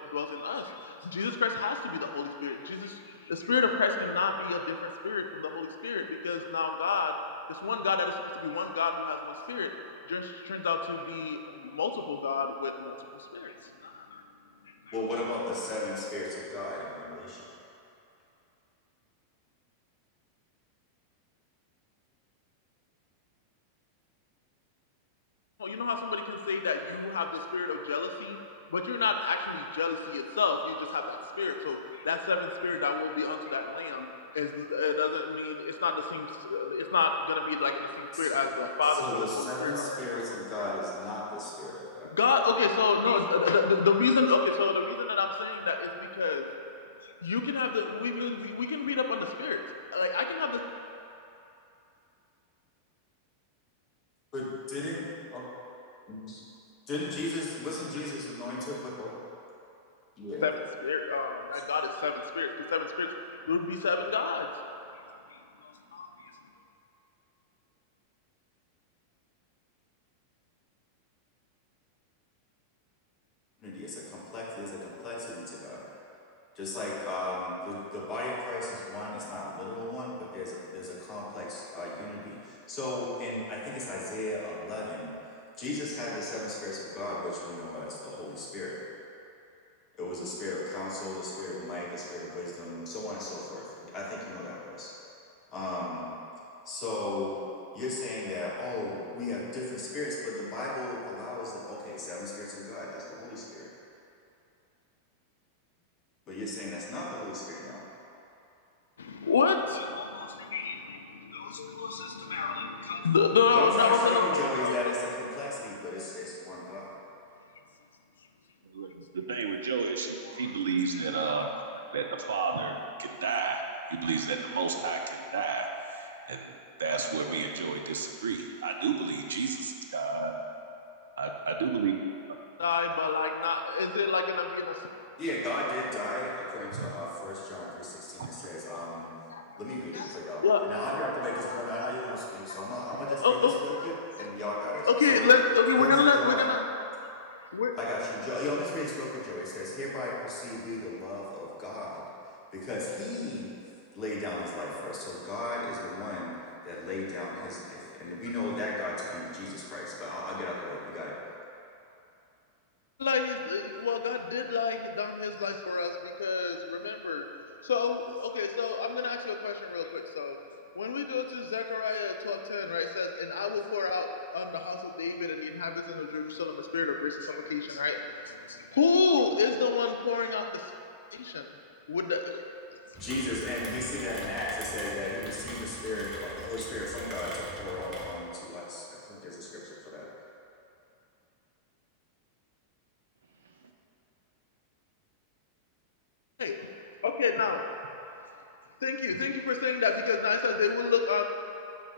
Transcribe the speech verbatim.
dwells in us. So Jesus Christ has to be the Holy Spirit. Jesus, the Spirit of Christ cannot be a different spirit from the Holy Spirit, because now God, this one God that is supposed to be one God who has one Spirit, just turns out to be multiple God with multiple spirits. Well, what about the seven spirits of God in Revelation? Well, you know how somebody can say that you have the spirit of jealousy, but you're not actually jealousy itself, you just have that spirit. So that seventh spirit that will be unto that Lamb, is, it doesn't mean, it's not the same, it's not going to be like the same spirit as the Father. So the seven spirits of God is not the spirit of God. God, okay, so no, the, the, the reason, okay, so the reason that I'm saying that is because you can have the, we, we, we can read up on the spirits. Like, I can have the, but didn't, um, didn't Jesus, wasn't Jesus anointed with the yeah. seven spirit, um, that God is seven spirits, the seven spirits, there would be seven gods. It's a complex, there's a complexity to God. Just like um, the, the body of Christ is one, it's not a literal one, but there's a, there's a complex uh, unity. So in, I think it's Isaiah eleven, Jesus had the seven spirits of God, which we know as the Holy Spirit. It was the spirit of counsel, the spirit of might, the spirit of wisdom, so on and so forth. I think you know that verse. Um, so you're saying that, oh, we have different spirits, but the Bible allows that, okay, seven spirits of God, that's the Holy Spirit. But you're saying that's not the Holy Spirit now. What? The, the, the, I'm not saying, Joey, that it's a complexity, but it's, it's one God. The thing with Joey is he believes that uh that the Father can die. He believes that the Most High can die. And that's where me and Joey disagree. I do believe Jesus died. I, I do believe. Died, but like not, is it like in a Yeah, God did die, according to uh, First John three sixteen. It says, um, let me read it for y'all. Yeah. Now, I'm going to make this point. I know you're going to speak, so I'm going to just read this real quick, and y'all got it. Okay, let's, okay, we're going to let, we're going to. I got you, Joe. Yo, let's read this real quick, Joey. It says, hereby perceive we the love of God, because he laid down his life for us. So God is the one that laid down his life. And we know that God to be Jesus Christ, but I'll, I'll get out of the way. We got it. Like, well, God did lay down his life for us because, remember, so, okay, so I'm going to ask you a question real quick. So, when we go to Zechariah twelve ten, right, it says, and I will pour out on the house of David and the inhabitants of Jerusalem the spirit of grace and supplication, right? Who is the one pouring out the supplication? Would the... Jesus, and we see that in Acts, it says that he received the spirit, like the Holy Spirit from God to pour out on to us. I think there's a scripture for that. Hey, okay, now, thank you. Thank you for saying that, because now it says they will look up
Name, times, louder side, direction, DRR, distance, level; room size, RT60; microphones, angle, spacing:
voice 1, 0.1-7.2 7.5-9.7 10.1-12.9 13.3-13.6 13.8-14.2 14.9-15.0 25.6-28.4 28.7-34.1 34.3-40.2 42.1-46.5 47.0-49.6 49.9-50.6 60.4-60.5 60.8-63.1 63.5-64.5 65.3-66.3 109.0-115.0 121.3-121.6 132.6-134.9 139.3-140.2 140.4-140.6 141.3-141.9 143.1-143.9 144.7-146.6 147.3-147.7 158.0-158.2 163.0-167.2 167.6-170.4 170.8-180.7 181.1-181.5 181.9-182.4 196.4-196.6 197.0-197.6 198.8-201.2, left 5 dB, 70° left, 7 dB, 0.3 m, -29 dB
voice 2, 14.9-17.5 38.1-38.4 38.8-42.2 54.3-55.4 56.1-56.5 56.9-59.2 60.2-60.5 73.6-75.8 76.5-85.1 85.6-88.8 90.0-94.9 95.5-96.1 96.6-97.4 97.7-103.7 106.3-107.8 113.5-116.9 135.2-139.1 139.6-143.9 144.2-145.3 145.8-146.5 147.7-152.0 152.5-153.5 153.9-156.4 156.6-161.1 183.0-190.1, left 2 dB, 30° left, -6 dB, 1.4 m, -36 dB
voice 3, 118.7-121.5 121.9-123.6 123.9-130.3 131.2-131.9 136.7-136.9 138.2-138.5 199.1-199.3, right 5 dB, 65° right, 4 dB, 0.4 m, -32 dB
Rain, 182.9-188.1, right 1 dB, 30° right, 1.0 m, -42 dB
6.4 x 3.5 x 5.0 m, 2.8 s
figure-of-eight pair, 90°, 0 cm